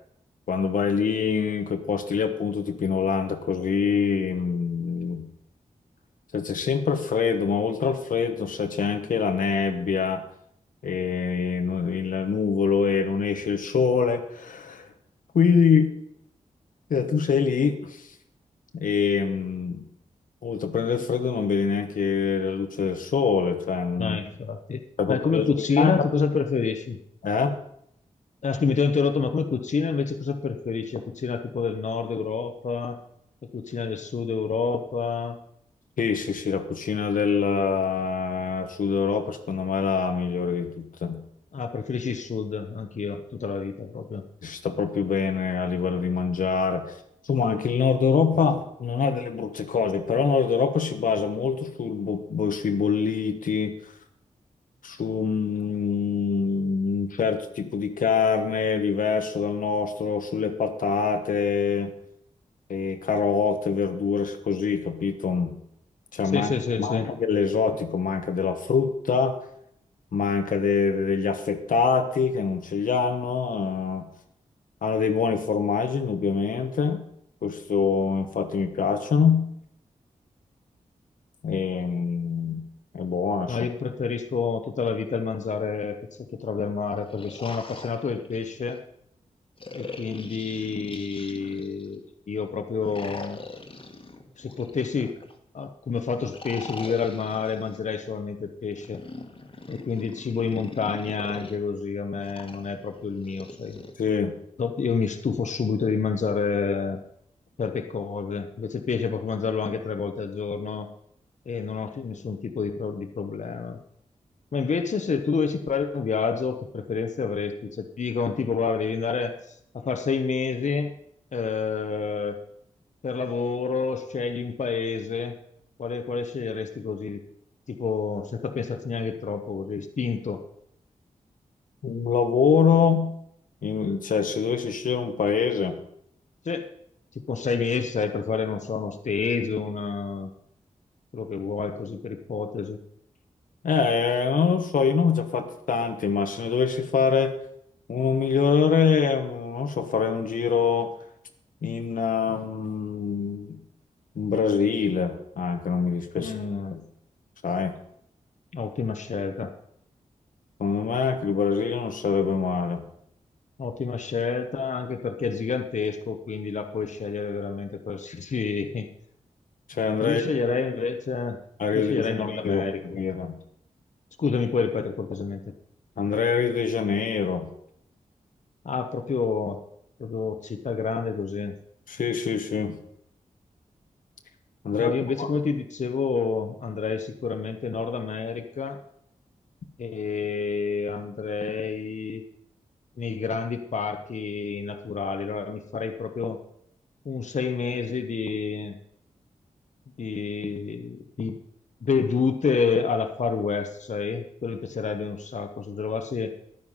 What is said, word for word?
Quando vai lì in quei posti lì, appunto, tipo in Olanda, così, mh, cioè, c'è sempre freddo, ma oltre al freddo, sai, c'è anche la nebbia, e non- il nuvolo e non esce il sole. Quindi eh, tu sei lì e mh, oltre a prendere il freddo non vedi neanche la luce del sole, cioè, No, mh, infatti. è Ma come proprio... cucina, tu cosa preferisci? Eh? Ah, scusa, mi ti ho interrotto, ma come cucina invece cosa preferisci? La cucina tipo del nord Europa, la cucina del sud Europa? Sì, sì, sì, la cucina del eh, Sud Europa secondo me è la migliore di tutte. Ah, preferisci il sud, anch'io, tutta la vita proprio. Si sta proprio bene a livello di mangiare. Insomma, anche il Nord Europa non ha delle brutte cose, però il Nord Europa si basa molto sul bo- bo- sui bolliti, su mm, un certo tipo di carne diverso dal nostro, sulle patate, e carote, verdure, così, capito? Cioè, Sì, sì, man- sì, manca sì. dell'esotico, manca della frutta, manca de- degli affettati che non ce li hanno. eh, hanno dei buoni formaggi, indubbiamente, questo infatti mi piacciono. E, mm, è buono, No, insomma. io preferisco tutta la vita il mangiare che, che trovi al mare, perché sono un appassionato del pesce e quindi io proprio, se potessi, ah, come ho fatto spesso, vivere al mare, mangerei solamente il pesce. E quindi il cibo in montagna anche così a me non è proprio il mio, sai. Sì. Dopo io mi stufo subito di mangiare certe cose, invece il pesce posso mangiarlo anche tre volte al giorno e non ho nessun tipo di, pro- di problema. Ma invece se tu dovessi fare un viaggio, che preferenze avresti? Cioè ti dicono tipo, guarda, devi andare a fare sei mesi eh, per lavoro, scegli un paese, quale, quale sceglieresti così? Tipo senza pensarci neanche troppo, così, istinto. Un lavoro, in- cioè se dovessi scegliere un paese, Sì, tipo sei mesi, sai, per fare, non so, uno stage, una... quello che vuoi, così per ipotesi. eh, non lo so, io non ho già fatti tanti, ma se ne dovessi fare uno migliore, non so, farei un giro in, um, in Brasile, anche non mi dispiace, Mm, sai. ottima scelta, Secondo me anche il Brasile non sarebbe male. ottima scelta, anche perché è gigantesco, quindi la puoi scegliere veramente qualsiasi... Cioè Io andrei sceglierei invece, a io Rio de sceglierei Nord Janeiro, per America. dire. Scusami, puoi ripetere cortesemente. Andrei a Rio de Janeiro. Ah, proprio, proprio città grande così. Sì, sì, sì. Andrei No, a io invece, come ti dicevo, andrei sicuramente in Nord America e andrei nei grandi parchi naturali. Allora, mi farei proprio un sei mesi di, di- di vedute alla Far West, sai? Quello mi piacerebbe un sacco. Se trovassi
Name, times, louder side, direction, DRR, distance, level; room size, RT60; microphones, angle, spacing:
voice 1, 0.5-5.3 6.3-10.2 10.8-14.9 15.3-15.9 16.9-18.0 18.7-19.8 20.4-24.2 25.0-26.1 27.2-27.6 36.0-41.2 44.4-46.9 47.2-53.7 54.8-61.9 62.7-65.5 66.1-69.4 70.1-74.1 74.8-77.0 77.4-79.5 81.4-82.6 82.9-83.6 104.0-104.3 131.8-133.1 133.6-135.8 143.6-147.3 147.9-150.9 151.6-153.6 154.2-156.3 156.7-156.8 157.4-157.7 160.6-162.9 169.7-170.2 171.6-173.3 176.0-177.5 181.9-182.8 184.6-185.3, left 6 dB, 85° left, 6 dB, 1.1 m, -25 dB
voice 2, 24.0-24.8 25.1-27.0 28.4-33.0 33.4-35.4 41.5-44.3 66.3-67.1 83.5-86.0 86.4-88.8 89.7-93.4 94.4-95.1 95.5-99.0 99.7-103.8 104.6-107.0 107.6-110.9 111.5-113.8 114.5-120.9 121.3-122.3 123.0-125.3 125.8-127.2 127.7-130.4 136.4-136.6 137.3-140.3 141.1-142.8 156.2-156.8 158.5-159.5 163.6-168.9 170.0-171.4 171.7-173.0 174.2-175.4 178.6-179.6 180.0-181.5 184.8-188.8 189.8-192.2 193.0-196.4 197.0-198.7 200.0-201.4 201.8-206.3, left 5 dB, 60° left, 6 dB, 0.9 m, -28 dB
sound 1, 86.8-88.8 89.6-91.9 92.8-95.4 96.2-97.8 98.8-101.6 102.2-103.9, left 3 dB, 40° left, 1.5 m, -42 dB
10.5 x 9.7 x 5.6 m, 0.72 s
cardioid pair, 60°, 14 cm